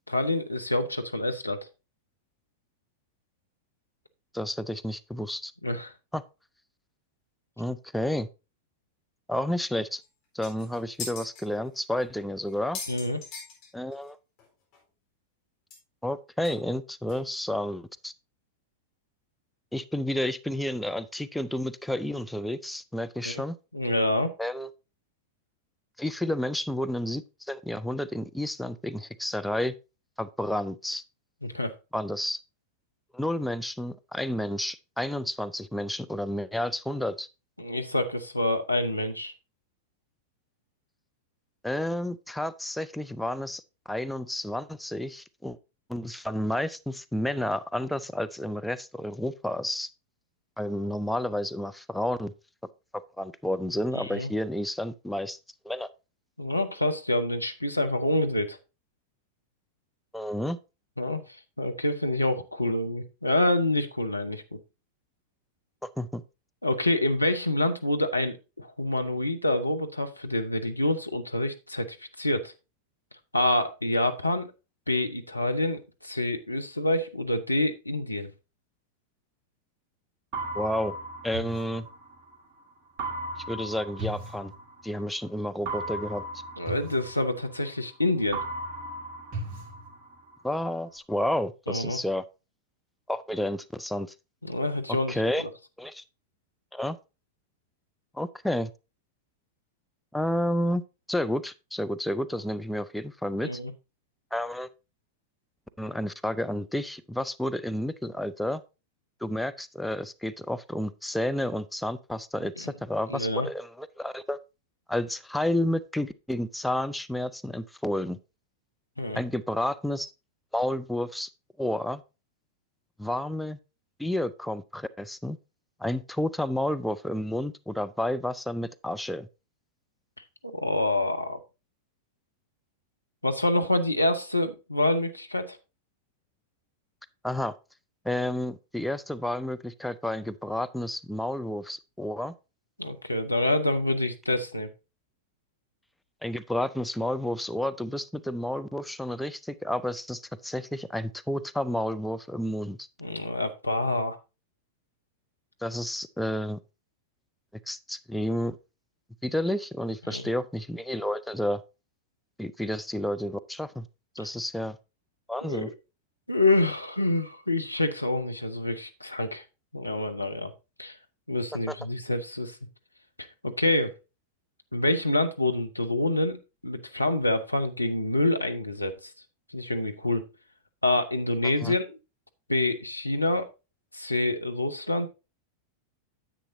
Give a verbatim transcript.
Tallinn ist die Hauptstadt von Estland. Das hätte ich nicht gewusst. Ja. Ha, okay, auch nicht schlecht. Dann habe ich wieder was gelernt. Zwei Dinge sogar. Mhm. Ähm, okay, interessant. Ich bin wieder, ich bin hier in der Antike und du mit K I unterwegs, merke ich schon. Ja. Ähm, wie viele Menschen wurden im siebzehnten. Jahrhundert in Island wegen Hexerei verbrannt? Okay. Waren das null Menschen, ein Mensch, einundzwanzig Menschen oder mehr als hundert? Ich sag, es war ein Mensch. Ähm, tatsächlich waren es einundzwanzig und und es waren meistens Männer, anders als im Rest Europas, weil normalerweise immer Frauen ver verbrannt worden sind, aber Mhm. hier in Island meistens Männer. Ja, krass, die haben den Spieß einfach umgedreht. Mhm. Ja, okay, finde ich auch cool irgendwie. Ja, nicht cool, nein, nicht cool. Okay, in welchem Land wurde ein humanoider Roboter für den Religionsunterricht zertifiziert? A. Japan, B. Italien, C. Österreich oder D. Indien? Wow. Ähm, ich würde sagen Japan. Die haben ja schon immer Roboter gehabt. Äh, Das ist aber tatsächlich Indien. Was? Wow, das ist Mhm. ja auch wieder interessant. Ja, hätte ich auch nicht Okay, gedacht. nicht? Ja, okay. Ähm, sehr gut, sehr gut, sehr gut. Das nehme ich mir auf jeden Fall mit. Mhm. Ähm, eine Frage an dich. Was wurde im Mittelalter, du merkst, äh, es geht oft um Zähne und Zahnpasta et cetera. Was wurde Ja. im Mittelalter als Heilmittel gegen Zahnschmerzen empfohlen? Ein Mhm. gebratenes Maulwurfsohr, warme Bierkompressen, ein toter Maulwurf im Mund oder Weihwasser mit Asche. Oh. Was war nochmal die erste Wahlmöglichkeit? Aha. Ähm, die erste Wahlmöglichkeit war ein gebratenes Maulwurfsohr. Okay, dann, ja, dann würde ich das nehmen. Ein gebratenes Maulwurfsohr. Du bist mit dem Maulwurf schon richtig, aber es ist tatsächlich ein toter Maulwurf im Mund. Ja, bah. Das ist äh, extrem widerlich und ich verstehe auch nicht, wie die Leute da, wie, wie das die Leute überhaupt schaffen. Das ist ja Wahnsinn. Ich check's auch nicht, also wirklich krank. Ja, aber naja, müssen die für sich selbst wissen. Okay, in welchem Land wurden Drohnen mit Flammenwerfern gegen Müll eingesetzt? Finde ich irgendwie cool. A. Mhm. Indonesien, B. China, C. Russland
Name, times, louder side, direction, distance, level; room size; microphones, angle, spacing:
voice 1, 0.1-1.7 5.6-5.9 12.9-13.2 23.2-23.4 23.7-24.3 31.4-31.7 37.6-39.3 53.9-54.3 56.4-58.6 61.0-61.2 61.6-64.6 66.6-72.5 73.3-74.5 74.9-78.3 86.6-88.4 91.7-92.0 94.4-95.5 103.4-103.7 113.1-113.5 119.0-119.2 130.4-131.4 133.2-135.6 142.8-144.7 153.0-154.2 160.1-160.3 164.2-164.3 165.4-165.7 166.3-169.4 169.7-170.5 170.8-171.0 171.3-172.6 173.2-173.9 174.7-179.1 179.5-180.3 180.8-181.9 182.5-183.5 183.9-185.1, left 1 dB, 85° left, 0.7 m, -27 dB
voice 2, 4.3-5.5 6.1-6.2 7.6-8.3 9.3-10.0 10.3-12.8 13.7-14.2 16.0-18.1 19.7-23.6 24.4-24.7 26.0-29.7 30.2-31.0 31.9-32.4 33.1-37.3 41.6-43.6 43.9-45.6 45.9-49.9 50.6-52.3 52.9-55.4 55.6-55.9 60.1-60.6 65.8-66.2 80.5-80.9 81.2-81.9 83.5-84.5 84.8-86.2 90.4-92.2 93.1-94.1 94.9-95.5 95.8-96.0 96.7-97.0 98.1-98.7 100.1-100.8 101.1-103.6 104.3-104.7 105.8-108.6 109.2-114.4 114.9-118.2 119.1-120.1 120.5-121.3 121.6-122.0 123.0-123.6 124.0-125.4 125.8-129.3 137.2-137.6 138.0-142.3 146.2-152.9 155.6-156.6 157.7-158.6 159.2-161.6 162.4-163.9 164.2-164.8 165.3-165.7 171.7-171.8 181.6-181.7, left 1 dB, 5° left, 0.5 m, -31 dB
sound 1, 10.0-10.1 10.4-11.4 12.0-12.1 12.5-14.1 14.4-14.5 14.7-14.8 15.7-15.8 16.4-16.5 17.1-17.2, left 5 dB, 40° left, 4.0 m, -39 dB
sound 2, 80.3-82.4 83.0-85.1 85.7-87.9 88.3-90.4, right 2 dB, 35° right, 2.1 m, -36 dB
9.9 x 7.8 x 2.7 m
figure-of-eight pair, 90°, 0 cm